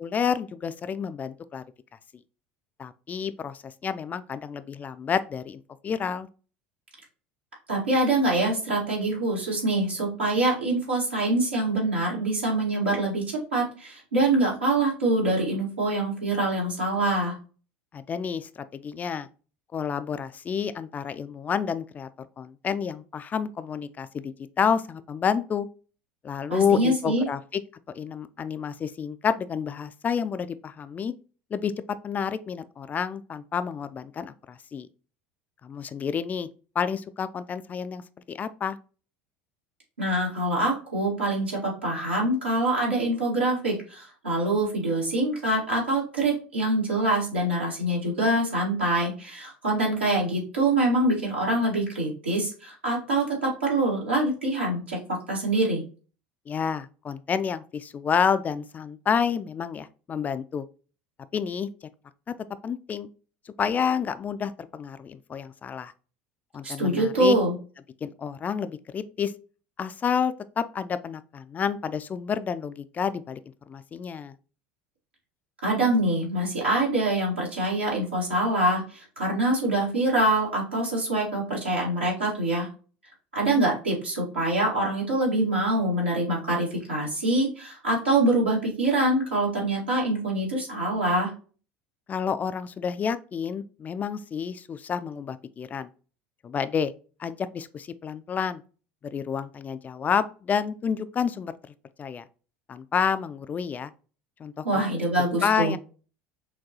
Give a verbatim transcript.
populer juga sering membantu klarifikasi. Tapi prosesnya memang kadang lebih lambat dari info viral. Tapi ada nggak ya strategi khusus nih supaya info sains yang benar bisa menyebar lebih cepat dan nggak kalah tuh dari info yang viral yang salah? Ada nih strateginya. Kolaborasi antara ilmuwan dan kreator konten yang paham komunikasi digital sangat membantu. Lalu Pastinya sih. infografik atau inem- animasi singkat dengan bahasa yang mudah dipahami lebih cepat menarik minat orang tanpa mengorbankan akurasi. Kamu sendiri nih, paling suka konten sains yang seperti apa? Nah, kalau aku paling cepat paham kalau ada infografik, lalu video singkat atau trik yang jelas dan narasinya juga santai. Konten kayak gitu memang bikin orang lebih kritis atau tetap perlu latihan cek fakta sendiri. Ya, konten yang visual dan santai memang ya membantu. Tapi nih, cek fakta tetap penting supaya nggak mudah terpengaruh info yang salah. Konten Setuju menarik tuh. bisa bikin orang lebih kritis asal tetap ada penekanan pada sumber dan logika di balik informasinya. Kadang nih masih ada yang percaya info salah karena sudah viral atau sesuai kepercayaan mereka tuh ya. Ada nggak tips supaya orang itu lebih mau menerima klarifikasi atau berubah pikiran kalau ternyata infonya itu salah? Kalau orang sudah yakin, memang sih susah mengubah pikiran. Coba deh, ajak diskusi pelan-pelan, beri ruang tanya jawab, dan tunjukkan sumber terpercaya tanpa menggurui ya. Contoh Wah, kasus ide bagus serupa tuh.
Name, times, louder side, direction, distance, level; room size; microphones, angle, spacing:
voice 1, 0.0-1.6 2.8-6.3 17.9-19.3 19.7-22.1 22.4-25.7 26.2-27.6 27.9-31.1 31.5-31.7 32.0-34.9 35.6-36.5 36.8-38.0 38.3-38.8 56.5-60.6 61.3-61.7 62.3-62.4 62.6-63.1 63.6-65.9 66.5-67.4 68.0-69.3 69.8-73.4 73.7-74.3 92.1-95.9 96.4-96.9 97.2-98.6 99.1-101.5 102.0-102.2 102.7-103.9 104.4-104.8 105.4-105.8, left 7 dB, 30° left, 0.3 m, -29 dB
voice 2, 7.7-17.3 26.5-27.3 40.0-55.0 55.3-55.8 66.6-67.5 75.6-82.7 83.3-91.3 104.6-105.7, right 2 dB, 85° right, 2.1 m, -25 dB
6.0 x 2.3 x 2.7 m
hypercardioid pair, 75°, 6 cm